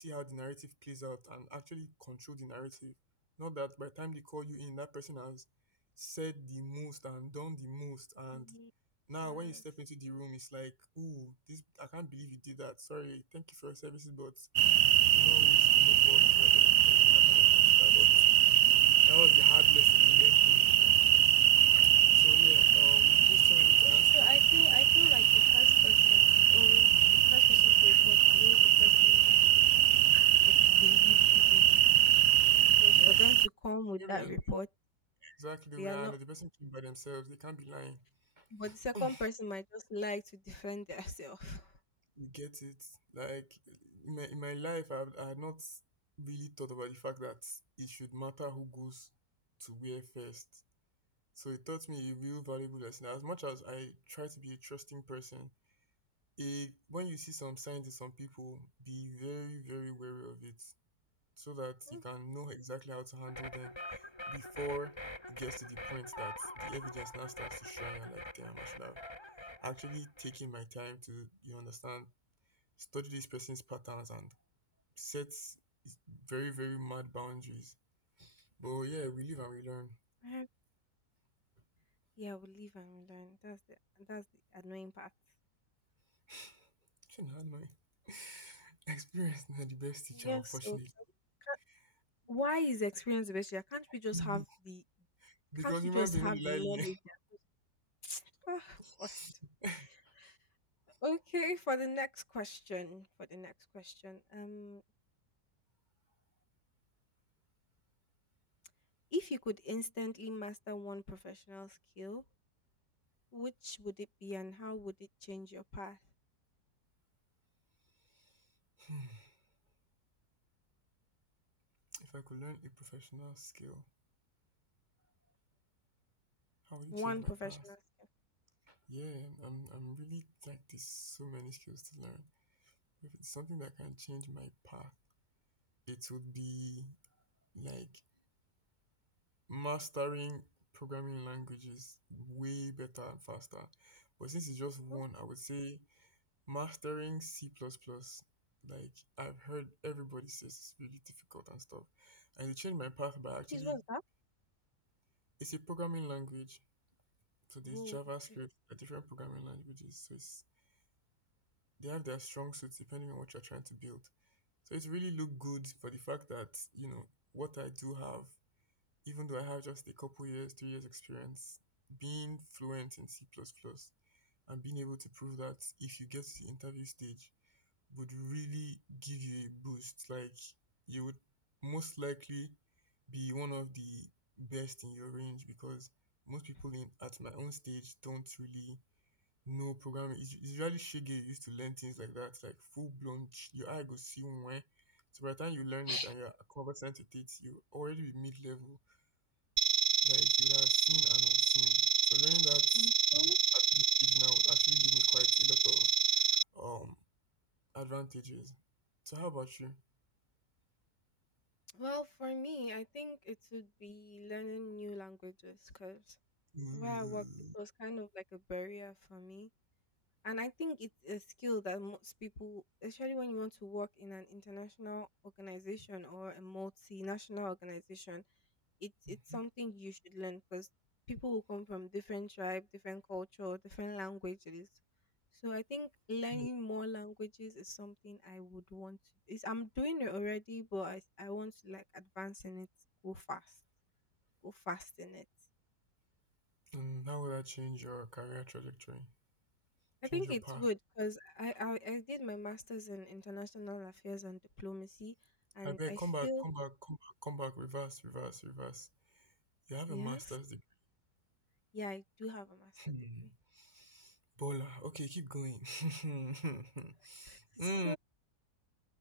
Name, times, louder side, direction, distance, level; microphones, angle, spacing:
voice 1, 0.0-2.9 3.4-5.4 6.0-8.5 9.1-18.1 18.4-20.7 22.1-24.1 26.9-27.2 32.9-33.2 34.0-34.3 35.2-38.0 38.4-38.5 38.9-39.3 42.2-45.8 46.2-49.1 49.6-50.4 51.4-55.5 56.4-60.7 61.4-65.0 65.3-69.0 69.6-72.1 72.9-74.3 75.0-75.5 75.8-77.7 78.2-80.0 86.3-86.7 87.1-87.8 88.0-90.9 94.1-94.4 95.2-97.0 98.8-99.3 99.6-99.9 118.8-119.3 121.9-123.8 126.7-127.6 128.7-132.3 133.0-134.9 135.9-137.0 137.5-138.0 139.5-140.5 140.7-146.1 146.5-148.2 148.6-148.9 149.2-153.8 155.4-156.6 157.5-160.4 161.8-164.0 164.7-167.1 167.3-168.3 169.1-171.6 171.9-173.9 174.5-177.3 177.9-180.5 180.9-181.2 181.6-182.6 183.1-184.1 184.4-185.9 186.3-188.8 189.5-194.6 195.1-198.8 200.0-207.0 207.7-208.6 209.1-209.8 216.5-217.5 229.1-229.4 236.3-236.5 246.7-249.1 250.1-250.6 255.6-258.9 259.1-259.3 259.7-260.6 262.8-268.0, right 1 dB, 25° right, 6.5 m, -43 dB
voice 2, 8.3-8.7 9.2-9.5 23.8-26.9 27.3-29.4 30.7-31.8 32.8-33.4 33.6-34.7 35.8-36.2 38.5-41.7 61.9-62.0 80.2-80.5 82.2-83.6 84.1-84.2 84.5-85.1 90.1-90.8 91.5-91.6 92.3-94.8 95.6-97.1 98.0-99.2 100.2-100.4 101.0-104.8 109.1-112.2 113.3-114.9 115.2-116.0 126.9-127.8 144.9-145.0 153.5-154.0 157.6-158.0 195.9-196.1 202.7-203.4 211.7-216.0 216.7-217.2 217.5-219.5 220.2-225.1 225.4-228.2 228.8-230.7 231.1-234.7 235.4-239.0 239.3-242.7 243.0-243.5 244.4-245.2 250.0-255.1 255.5-256.4 259.9-260.2 261.7-262.7 267.3-267.4 267.8-268.0, left 2 dB, 70° left, 8.5 m, -41 dB
sound 1, 14.6-33.5, right 14 dB, 70° right, 1.2 m, -23 dB
sound 2, 63.3-70.4, left 1 dB, 15° left, 3.1 m, -45 dB
sound 3, 199.6-206.4, right 7 dB, 55° right, 1.7 m, -28 dB
omnidirectional pair, 1.9 m